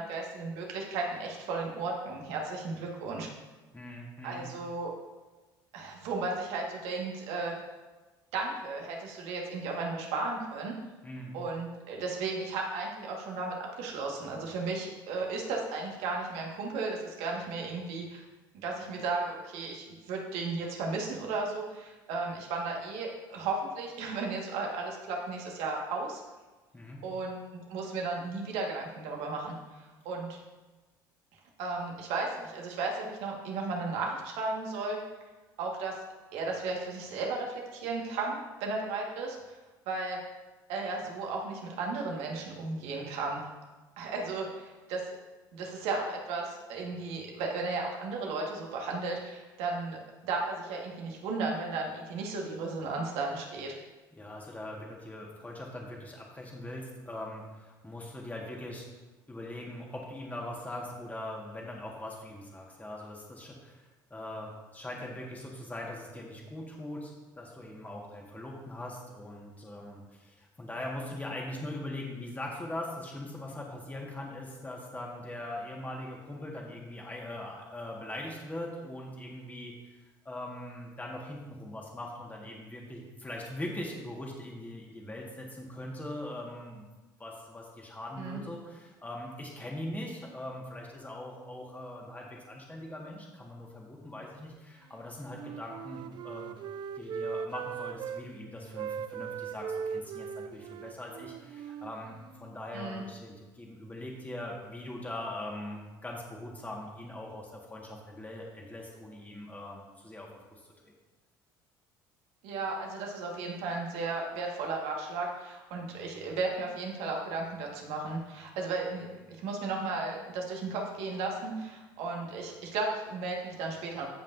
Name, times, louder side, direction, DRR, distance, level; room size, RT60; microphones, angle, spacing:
voice 1, 0.0-3.3 4.2-4.9 5.7-7.5 8.3-10.8 11.3-18.2 18.6-26.2 27.0-29.5 30.1-30.4 31.6-35.0 35.6-36.0 36.3-39.4 39.9-40.2 40.7-43.4 44.0-45.0 45.5-50.0 50.2-53.8 88.2-88.4 102.7-103.1 112.4-119.1 119.4-124.1, right 3 dB, 65° right, 0 dB, 1.8 m, -34 dB
voice 2, 3.7-4.4 11.0-11.4 26.7-27.0 54.2-58.9 59.3-79.7 80.3-86.9 87.2-96.7 97.0-110.6, left 1 dB, 15° left, -2 dB, 1.8 m, -41 dB
Wind instrument woodwind instrument, 95.3-98.2 98.7-102.6, right 7 dB, 45° right, 0.3 m, -39 dB
15.5 x 5.3 x 2.7 m, 1.2 s
hypercardioid pair, 60°, 11 cm